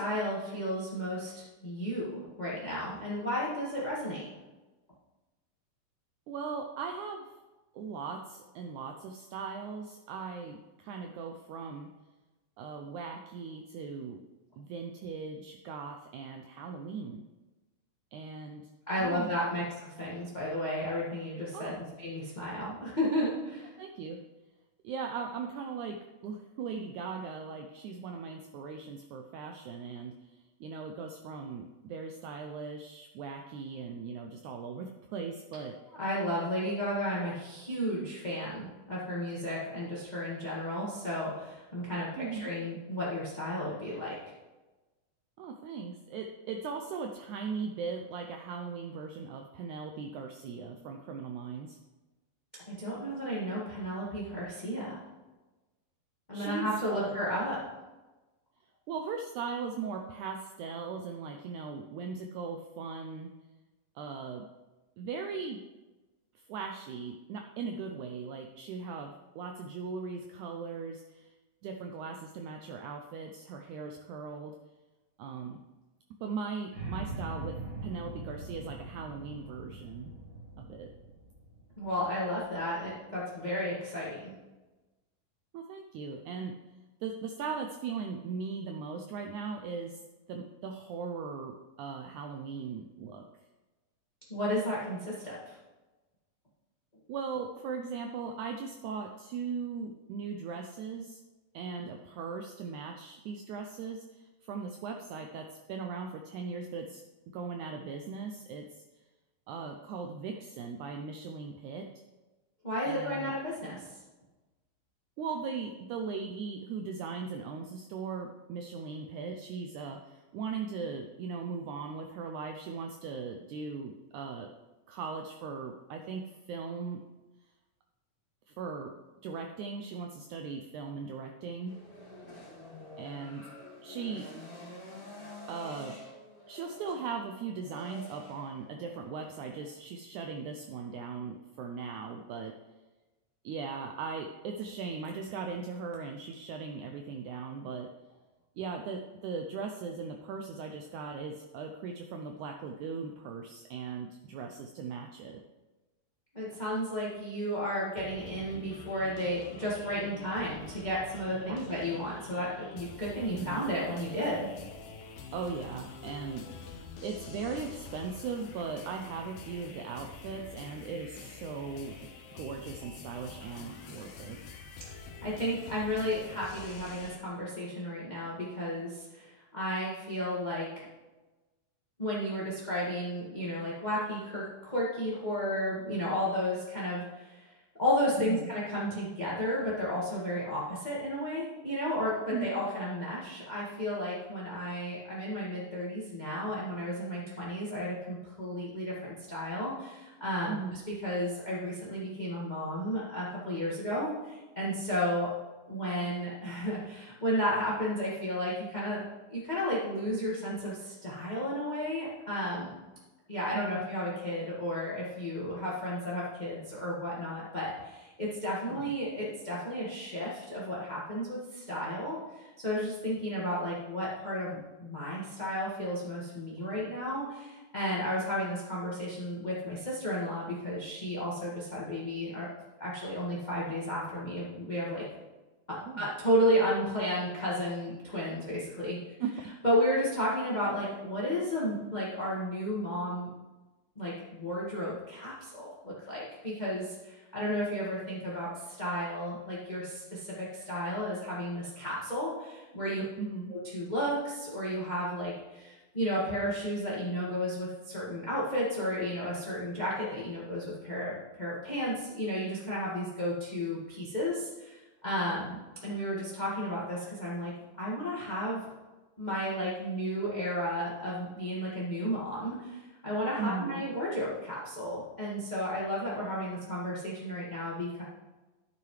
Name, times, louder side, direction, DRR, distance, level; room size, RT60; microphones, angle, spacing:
voice 1, 0.0-4.3 18.9-23.7 35.9-44.3 52.6-55.0 56.3-57.6 81.8-84.3 94.3-95.5 112.6-113.9 156.3-164.5 175.2-180.8 182.0-187.5 187.8-205.3 205.7-209.0 209.3-212.8 213.3-232.5 232.8-235.0 235.7-239.0 239.6-243.3 243.9-253.0 253.5-268.7 269.2-278.0, equal, 20° left, -6 dB, 1.1 m, -33 dB
voice 2, 6.3-7.3 7.7-11.9 12.6-14.2 14.6-17.2 18.1-18.6 18.9-19.3 21.5-21.8 23.8-24.2 24.8-26.0 26.2-30.1 30.6-35.7 42.2-42.5 45.4-51.8 56.3-57.2 58.9-63.3 64.0-64.5 65.0-65.6 66.5-71.3 71.6-74.5 75.2-75.6 76.2-77.5 77.8-80.1 80.6-80.9 85.5-86.5 87.0-90.0 90.3-93.3 97.1-101.2 101.5-107.0 107.3-108.7 109.5-111.9 112.8-113.3 115.2-124.5 124.9-127.0 128.5-128.9 129.2-131.7 133.0-133.5 133.8-134.3 135.5-136.0 136.5-142.5 143.4-147.9 148.6-155.4 161.4-161.6 163.3-163.6 165.3-166.4 167.0-172.0 172.3-174.4 188.2-188.5 192.3-192.5 200.5-200.8 213.5-213.8 218.7-218.9 235.8-236.1 239.2-239.3 253.2-253.5 273.4-273.8, right 5 dB, 85° right, 3 dB, 1.8 m, -39 dB
sound 1, 76.7-82.8, right 2 dB, 35° right, 3.9 m, -42 dB
sound 2, 131.7-139.7, left 1 dB, 50° left, 0.6 m, -48 dB
Zero Logic, 158.0-177.2, left 5 dB, 85° left, 2.8 m, -47 dB
11.0 x 8.6 x 3.2 m, 1.1 s
omnidirectional pair, 4.1 m